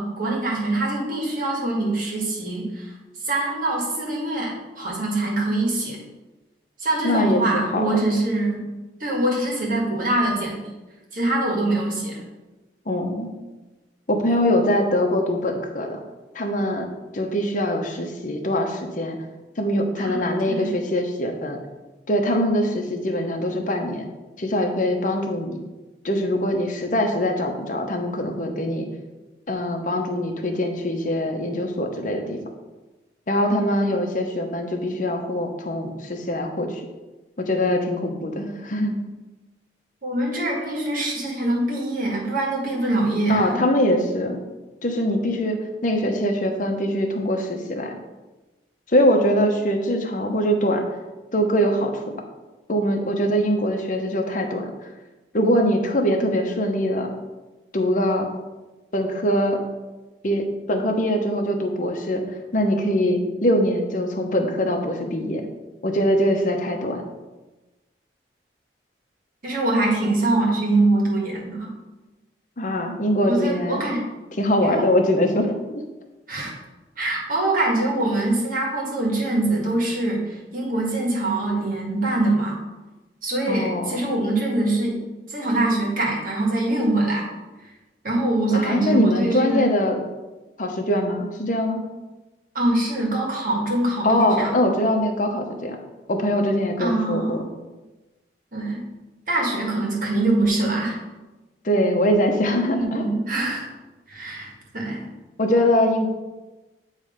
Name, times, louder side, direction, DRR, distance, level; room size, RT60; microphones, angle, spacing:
voice 1, 0.0-2.9 3.2-6.0 6.8-8.6 9.0-10.7 11.1-12.2 14.4-14.7 20.0-20.8 40.0-43.6 69.4-71.7 73.3-74.0 74.6-74.8 76.3-76.5 77.0-82.6 83.2-85.0 85.3-87.3 88.0-89.7 92.6-94.5 96.8-97.4 98.5-98.8 99.3-101.0 102.8-103.7 104.1-105.1, right 2 dB, 50° right, -2 dB, 1.8 m, -24 dB
voice 2, 7.0-8.0 12.9-13.3 14.1-16.0 16.3-16.9 17.1-19.2 19.6-21.6 22.1-24.0 24.4-25.6 26.0-28.9 29.5-32.4 33.3-36.8 37.4-38.9 43.3-44.4 44.8-48.0 48.9-50.9 51.3-52.0 52.7-54.7 55.3-57.1 57.7-58.3 58.9-59.6 60.2-62.2 62.5-65.4 65.8-67.0 72.6-73.8 74.4-75.8 83.5-84.1 88.5-90.0 90.6-91.9 94.0-95.8 96.1-97.4 101.6-103.0 105.4-106.1, equal, 45° left, 4 dB, 0.9 m, -22 dB
8.9 x 3.2 x 5.1 m, 1.1 s
head